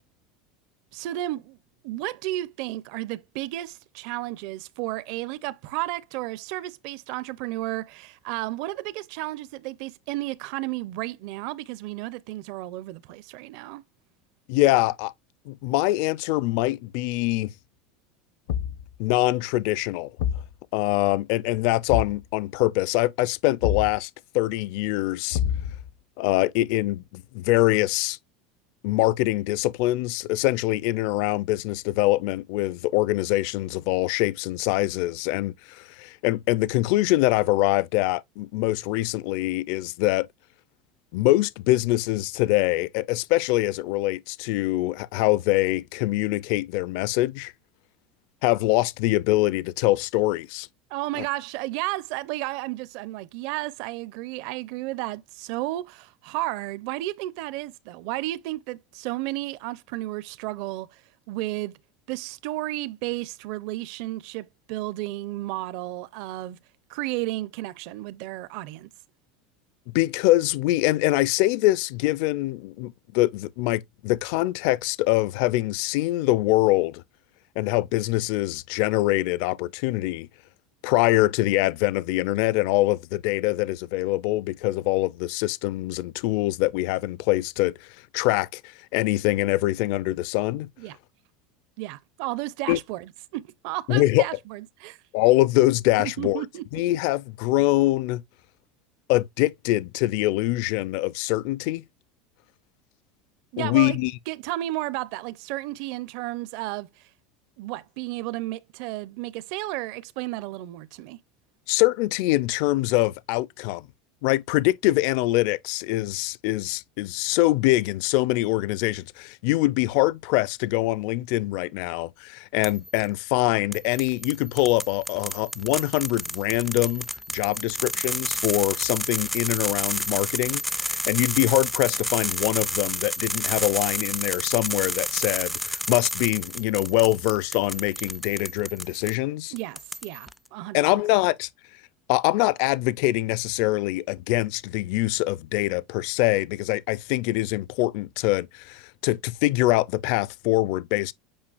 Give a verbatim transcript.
So then what do you think are the biggest challenges for a like a product or a service-based entrepreneur? Um, what are the biggest challenges that they face in the economy right now? Because we know that things are all over the place right now. Yeah, uh, my answer might be non-traditional. Um, and, and that's on on purpose. I, I spent the last thirty years uh, i- in various marketing disciplines, essentially in and around business development with organizations of all shapes and sizes. And and and the conclusion that I've arrived at most recently is that most businesses today, e- especially as it relates to h- how they communicate their message, have lost the ability to tell stories. Oh my gosh, uh, yes. I- Like I, I'm just, I'm like, yes, I agree. I agree with that. So hard. Why do you think that is, though? Why do you think that so many entrepreneurs struggle with the story-based relationship building model of creating connection with their audience? Because we and and I say this given the, the my the context of having seen the world and how businesses generated opportunity prior to the advent of the internet and all of the data that is available because of all of the systems and tools that we have in place to track anything and everything under the sun. Yeah, yeah. All those dashboards, all those dashboards. All of those dashboards. We have grown addicted to the illusion of certainty. Yeah, well, like, We get tell me more about that. Like certainty in terms of what being able to ma- to make a sale, or explain that a little more to me. certainty in terms of outcome, right? Predictive analytics is is is so big in so many organizations. You would be hard pressed to go on LinkedIn right now and and find any. You could pull up a, a, a one hundred random job descriptions for something in and around marketing, and you'd be hard pressed to find one of them that didn't have a line in there somewhere that said must be, you know, well versed on making data driven decisions. Yes, yeah, And I'm one hundred percent. not uh, I'm not advocating necessarily against the use of data per se, because I, I think it is important to, to to figure out the path forward based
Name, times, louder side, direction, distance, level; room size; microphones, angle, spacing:
voice 1, 0.9-1.6 1.8-13.8 50.9-61.0 61.3-61.8 62.1-66.6 66.9-68.9 90.8-91.0 91.8-95.0 96.0-96.6 103.5-104.0 104.3-107.0 107.6-111.2 139.5-140.8, right 17 dB, 60° right, 0.7 m, -33 dB
voice 2, 14.5-15.1 15.5-17.5 19.0-20.1 20.7-24.1 24.3-25.4 26.2-28.2 28.8-40.3 41.1-47.5 48.4-50.7 69.9-77.0 77.6-80.3 80.8-87.9 88.1-90.7 92.7-92.8 93.9-94.3 95.1-96.4 96.7-98.2 99.1-101.8 103.6-104.1 111.7-113.9 114.2-139.5 140.7-141.5 142.1-151.1, left 18 dB, 60° left, 0.5 m, -24 dB
Thump thud, 18.5-18.9 20.2-20.5 21.9-22.2 23.6-24.0 25.3-25.9, left 9 dB, 80° left, 0.9 m, -27 dB
sound 1, 122.6-123.0 123.7-139.1 139.6-140.3, equal, ahead, 0.3 m, -31 dB
8.7 x 5.3 x 2.5 m
supercardioid pair, 160°, 0 cm